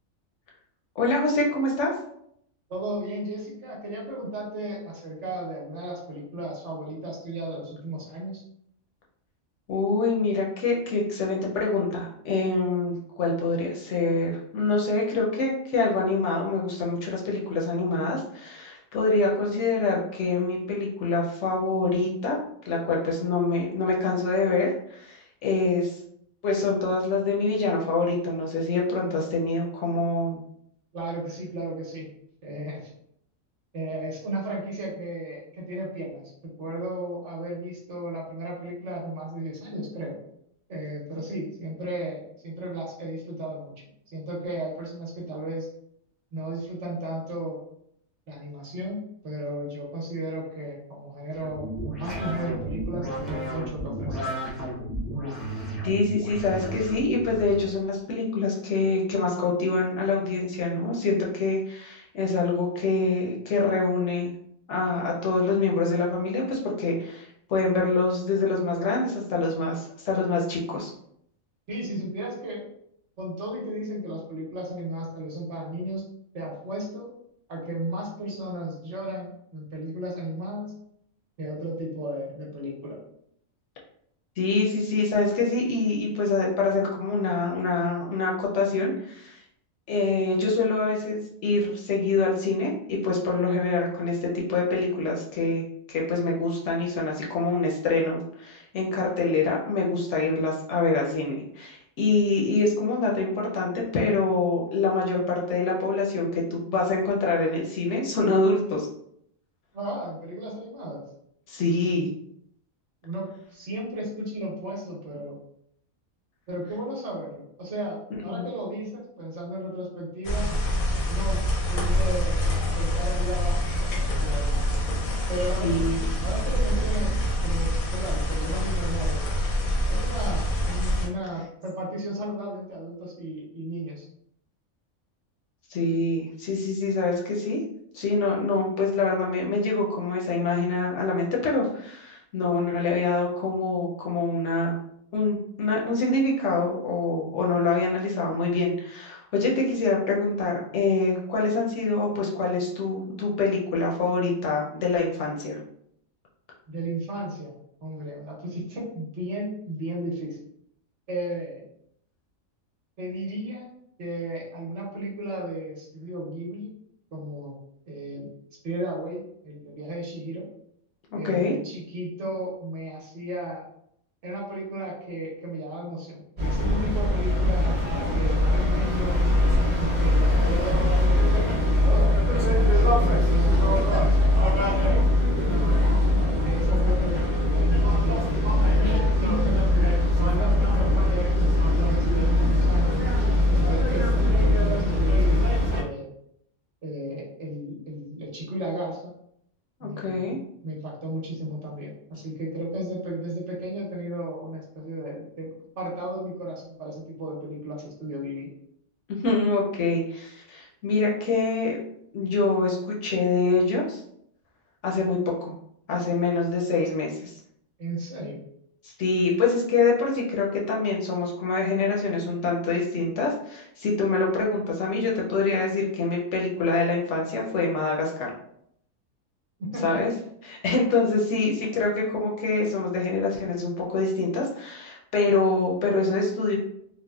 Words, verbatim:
Hola José, ¿cómo estás? Todo bien, Jessica. Quería preguntarte acerca de alguna de las películas favoritas tuyas de los últimos años. Uy, mira qué, qué excelente pregunta. Em, ¿cuál podría ser? No sé, creo que, que algo animado. Me gustan mucho las películas animadas. Podría considerar que mi película favorita, la cual pues no me, no me canso de ver, es, pues son todas las de mi villano favorito. No sé si de pronto has tenido como... Claro que sí, claro que sí. Eh, eh, es una franquicia que, que tiene piernas. Recuerdo haber visto la primera película hace más de diez años, creo. Eh, pero sí, siempre, siempre las he disfrutado mucho. Siento que hay personas que tal vez no disfrutan tanto la animación, pero yo considero que como género, más género de películas, tiene mucho que ofrecer. Sí, sí, sí, sabes que sí, y pues de hecho son las películas que, que más cautivan a la audiencia, ¿no? Siento que es algo que, que reúne a, a todos los miembros de la familia, pues porque pueden verlos desde los más grandes hasta los más, hasta los más chicos. Sí, si supieras que con todo y que dicen que las películas animadas tal vez son para niños, te apuesto a que más personas lloran en películas animadas que otro tipo de, de película. Sí, sí, sí, sabes que sí, y, y pues a- para hacer como una, una, una acotación, eh, yo suelo a veces ir seguido al cine y pues por lo general con este tipo de películas que, que pues me gustan y son así como un estreno en cartelera, me gusta irlas a ver al cine. Y, y es como un dato importante, pero la mayor parte de la población que tú vas a encontrar en el cine son adultos. Ah, en películas animadas. Sí, Uno siempre escucha lo opuesto, pero, pero qué bueno saberlo. O sea, ahora que lo dices, pensando en retrospectiva, uno puede pensaría igual. Pero sí. ahora que lo mencionas, eh, verdad, me trayó una memoria. Es una, un- una repartición saludable entre adultos y, y niños. Sí, sí, sí, sí, sabes que sí. Sí, no, no, pues la verdad me, me llegó como esa imagen a, a la mente, pero no, no le había dado como, como una, un, una- un significado o, o no lo había analizado muy bien. Oye, te quisiera preguntar, eh, ¿cuáles han sido, o pues cuál es tu, tu película favorita de la infancia? De la infancia, hombre, me la pusiste bien, bien difícil. Eh, Te diría que alguna película de estudio Ghibli, como eh, Spirited Away, el, el viaje de Chihiro, Ok, eh, de chiquito me hacía, era una película que, que me llamaba la emoción. Es el típico película que ahora entiendo eh, a lo lejos de la película y digo, oh, este es el, el López, este es el López. Y eso fue lo que, lo que me marcó. Imagínate, siendo afroamericano hace muchos años, ver que esta película de estudio Ghibli, eh, eh, el, el, el chico y la garza, me, ok. me impactó muchísimo también. Así que creo que desde, pe- desde pequeño he tenido una especie de, de apartado en mi corazón para ese tipo de películas de estudio Ghibli. Ok, mira que yo escuché de ellos hace muy poco, hace menos de seis meses. En serio. Sí, pues es que de por sí creo que también somos como de generaciones un tanto distintas. Si tú me lo preguntas a mí, yo te podría decir que mi película de la infancia fue Madagascar, ¿sabes? Entonces sí, sí creo que como que somos de generaciones un poco distintas, pero, pero eso de estudio.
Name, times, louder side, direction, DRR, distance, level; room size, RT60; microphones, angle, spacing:
voice 1, 1.0-1.9 9.7-22.4 22.7-26.0 26.4-30.4 55.8-64.3 64.7-70.9 84.4-89.4 89.9-108.9 111.5-112.1 118.3-118.5 125.6-126.2 135.7-137.6 137.9-144.8 145.1-155.6 171.1-171.5 199.8-200.4 209.1-211.8 212.1-214.0 214.8-215.5 215.9-217.3 218.8-228.3 229.8-230.1 230.4-236.6, left 3 dB, 65° left, -2 dB, 0.8 m, -25 dB
voice 2, 2.7-8.4 30.9-32.1 32.4-32.9 33.7-36.2 36.6-40.2 40.7-43.7 44.1-45.7 46.3-47.6 48.3-49.0 49.2-51.7 51.9-54.3 71.7-72.7 73.2-76.0 76.3-77.1 77.5-80.7 81.4-83.0 109.7-111.0 113.0-115.4 116.5-120.5 121.1-121.4 121.7-124.6 125.3-129.2 129.9-134.1 156.7-157.5 157.8-160.4 161.1-161.6 163.0-163.7 164.0-166.7 167.1-167.6 167.9-168.3 168.6-170.4 171.1-173.6 174.2-177.7 178.1-179.2 179.7-183.9 184.5-185.0 185.3-185.8 186.5-192.9 193.6-196.1 196.8-199.1 199.8-200.4 200.6-208.5 217.8-218.4 229.6-230.0, right 1 dB, 60° right, -3 dB, 1.1 m, -34 dB
sound 1, 51.3-57.7, right 1 dB, ahead, 0.5 m, -33 dB
sound 2, 120.2-131.1, equal, 85° left, 1.1 m, -25 dB
sound 3, 176.4-195.8, left 1 dB, 35° right, 1.0 m, -21 dB
3.3 x 2.0 x 2.2 m, 0.70 s
omnidirectional pair, 1.4 m